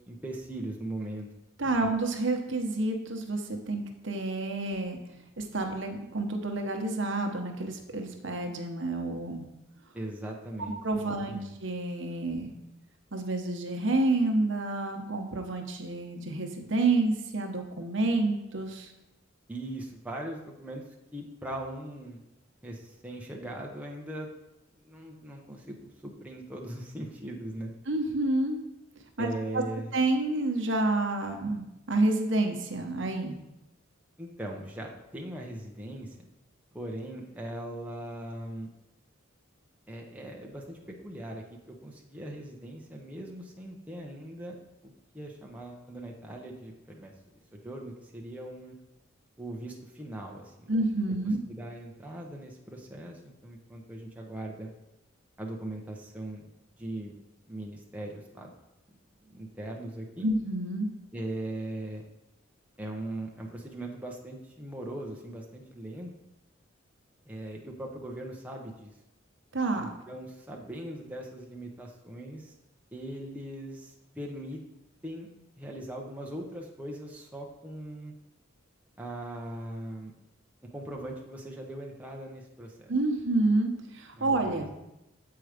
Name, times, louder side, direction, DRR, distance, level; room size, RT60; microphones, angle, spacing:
voice 1, 0.1-1.3 1.8-1.9 9.9-11.5 19.5-20.8 21.1-22.2 22.6-24.3 24.8-27.7 29.2-29.9 34.2-36.3 36.7-38.7 39.9-41.4 41.8-44.5 44.8-47.1 47.5-48.7 49.4-50.7 51.5-54.7 55.4-56.5 56.8-57.2 57.5-58.5 59.2-60.3 61.1-62.0 62.8-66.1 67.3-68.9 69.7-72.5 72.9-74.6 75.0-75.3 75.6-78.1 79.0-80.1 80.7-82.9 84.1-84.7, right 1 dB, 5° right, -1 dB, 0.8 m, -40 dB
voice 2, 1.6-5.0 5.4-9.4 10.8-12.5 13.1-18.9 27.9-28.6 29.2-29.3 29.5-29.6 29.9-33.3 50.7-51.4 60.2-60.9 69.5-69.9 82.9-84.7, right 2 dB, 70° right, 4 dB, 1.0 m, -29 dB
7.8 x 4.7 x 5.0 m, 0.90 s
head